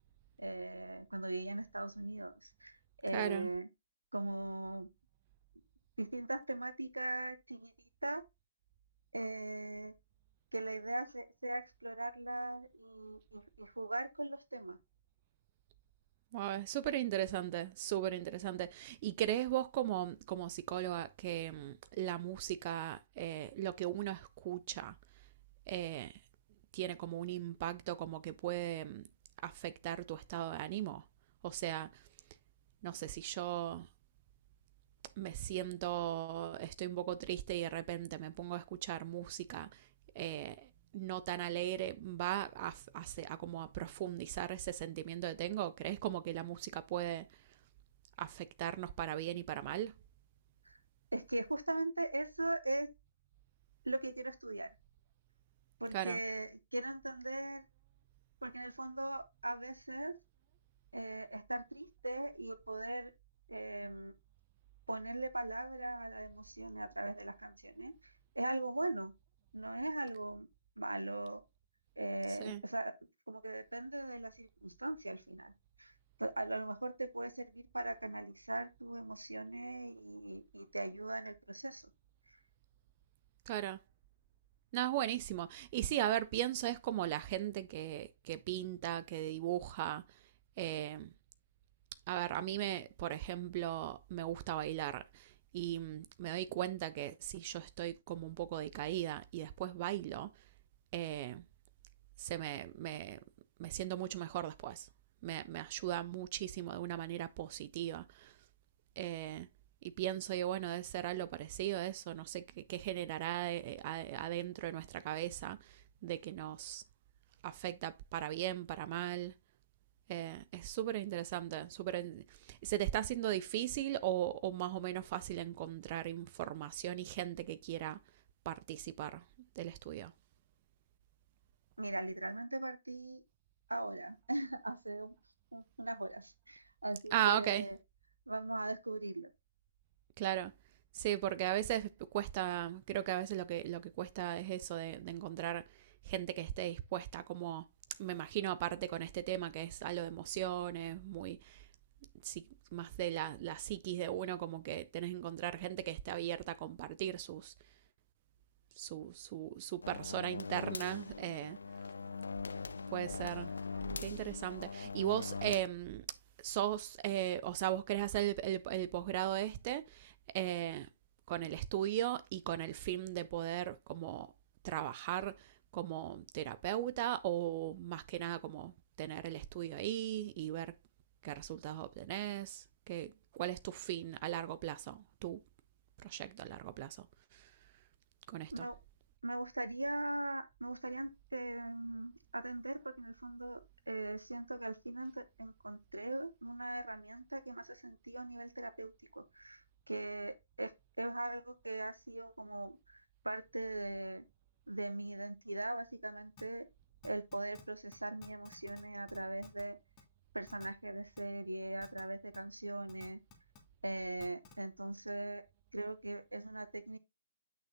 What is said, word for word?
eh, cuando vivía en Estados Unidos. Claro. Eh, Como distintas temáticas chiquititas, eh, que la idea se- sea explorarlas y, y- y jugar con los temas. Wow, es súper interesante, súper interesante. ¿Y crees vos como, como psicóloga que mm, la música, eh, lo que uno escucha, eh, tiene como un impacto como que puede mm, afectar tu estado de ánimo? O sea, no sé si yo me siento, estoy un poco triste y de repente me pongo a escuchar música eh, no tan alegre, va a, a, a, como a profundizar ese sentimiento que tengo. ¿Crees como que la música puede afectarnos para bien y para mal? Es que justamente eso es lo que quiero estudiar, Claro, porque quiero entender, porque en el fondo a veces eh, estar triste y poder em, ponerle palabra a las emociones a través de las canciones es algo bueno, no es algo malo. Eh, sí, o sea, como que depende de la circunstancia al final. To- A lo mejor te puede servir para canalizar tus emociones y, y te ayuda en el proceso. claro. No, es buenísimo. Y sí, a ver, pienso, es como la gente que, que pinta, que dibuja. eh, A ver, a mí me, por ejemplo, me gusta bailar y mm, me doy cuenta que si yo estoy como un poco decaída y después bailo, eh, se me, me, me siento mucho mejor después. Me, me ayuda muchísimo de una manera positiva. Eh, y pienso yo, bueno, debe ser algo parecido a eso, no sé qué, qué generará de- a- adentro de nuestra cabeza de que nos afecta para bien, para mal. Eh, es súper interesante. Súper... ¿Se te está haciendo difícil o, o más o menos fácil encontrar información y gente que quiera participar del estudio? Mira, literalmente partí ahora, hace un- un- unas horas, así Ah, ok. que vamos a descubrirlo. Claro. Sí, porque a veces cuesta, creo que a veces lo que, lo que cuesta es eso de, de encontrar gente que esté dispuesta, como me imagino aparte con este tema que es algo de emociones, muy sí, más de la, la psiquis de uno, como que tenés que encontrar gente que esté abierta a compartir sus, su, su, su persona interna. Eh, puede ser. Qué interesante. Y vos eh, sos, eh, o sea, vos querés hacer el, el, el posgrado este eh, con el estudio y con el fin de poder como trabajar como terapeuta o más que nada como tener el estudio ahí y ver qué resultados obtenés, qué, cuál es tu fin a largo plazo, tu proyecto a largo plazo con Me, esto. me gustaría, me gustaría eh, atender porque en el fondo eh, siento que al fin ent- encontré una herramienta que me hace sentido a nivel terapéutico, que es, es algo que ha sido como parte de, de mi identidad, básicamente, el poder procesar mis emociones a través de personajes de serie, a través de canciones. Eh, entonces, creo que es una técnica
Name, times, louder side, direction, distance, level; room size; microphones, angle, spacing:
voice 1, 0.4-2.8 3.0-3.7 4.1-4.9 6.0-7.7 8.0-8.2 9.1-9.9 10.5-14.8 50.7-50.8 51.1-52.9 53.8-54.7 55.8-57.6 58.4-60.1 60.9-63.1 63.5-64.1 64.9-69.1 69.5-70.5 70.8-71.4 72.0-72.9 73.3-75.5 75.8-75.9 76.2-81.9 131.8-133.2 133.7-135.1 135.5-137.8 138.3-139.3 188.5-188.7 189.2-193.6 193.9-200.7 201.0-204.2 204.7-206.7 207.0-209.8 210.3-213.2 213.8-215.4 215.7-217.0, right 2 dB, 80° right, 0.9 m, -40 dB
voice 2, 3.1-3.5 16.3-24.9 25.7-26.2 26.7-29.1 29.4-31.0 31.4-32.0 32.8-33.9 35.2-39.9 40.2-47.4 48.2-49.9 55.9-56.2 72.3-72.6 83.5-83.8 84.7-90.2 90.6-91.1 92.1-100.3 100.9-101.4 102.2-103.2 103.6-104.9 105.2-108.4 109.0-109.5 109.8-116.8 117.4-119.3 120.1-128.0 128.5-129.2 129.6-130.1 137.1-137.6 140.2-140.5 140.9-147.6 148.0-151.7 152.2-152.4 152.7-157.5 158.8-161.6 162.9-163.5 164.0-166.0 166.4-170.9 171.3-174.3 174.6-178.7 179.0-180.7 181.2-185.4 186.0-187.1 187.3-187.5 188.3-188.7, right 13 dB, 35° right, 0.4 m, -38 dB
sound 1, 159.8-165.6, left 4 dB, 65° left, 0.4 m, -41 dB
sound 2, 206.4-206.5 207.0-207.6 207.9-208.0 208.2-208.8 209.1-209.6 210.0-210.1 210.5-210.7 211.2-211.3 211.8-212.0 212.3-212.4 212.9-213.6 214.2-214.5, left 7 dB, 30° left, 2.4 m, -55 dB
8.8 x 6.0 x 2.7 m
figure-of-eight pair, 125°, 0 cm